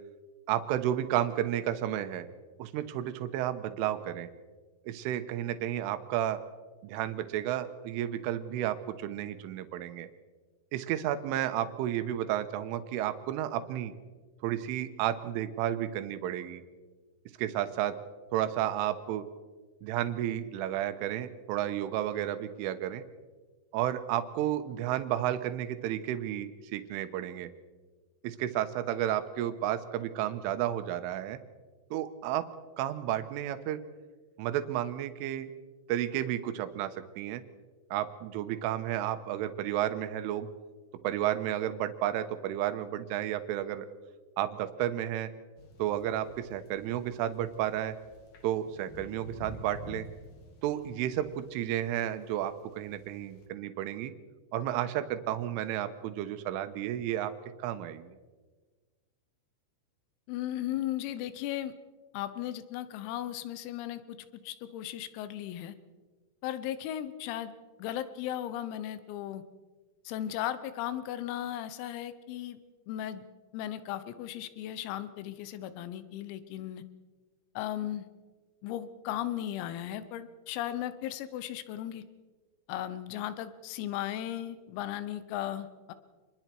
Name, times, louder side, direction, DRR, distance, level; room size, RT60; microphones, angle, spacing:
voice 1, 0.5-2.3 2.6-4.3 4.9-6.4 6.8-10.1 10.7-13.9 14.4-16.6 17.4-18.0 18.3-19.3 19.8-23.0 23.7-27.5 28.2-31.4 31.9-32.5 32.8-33.8 34.4-35.5 35.9-37.4 37.9-40.5 41.0-43.9 44.4-45.3 45.8-48.0 48.4-50.1 50.6-54.1 54.5-57.3 57.6-58.1, right 12 dB, 80° right, 10 dB, 3.5 m, -32 dB
sound 1, 45.6-53.4, left 2 dB, 55° left, 3.7 m, -50 dB
voice 2, 60.3-61.7 62.1-65.8 66.4-67.5 67.8-69.4 70.1-72.6 72.9-73.2 73.5-76.8 77.6-78.1 78.6-82.0 82.7-85.9, left 12 dB, 90° left, 13 dB, 3.7 m, -36 dB
27.5 x 21.5 x 4.6 m, 1.3 s
omnidirectional pair, 5.9 m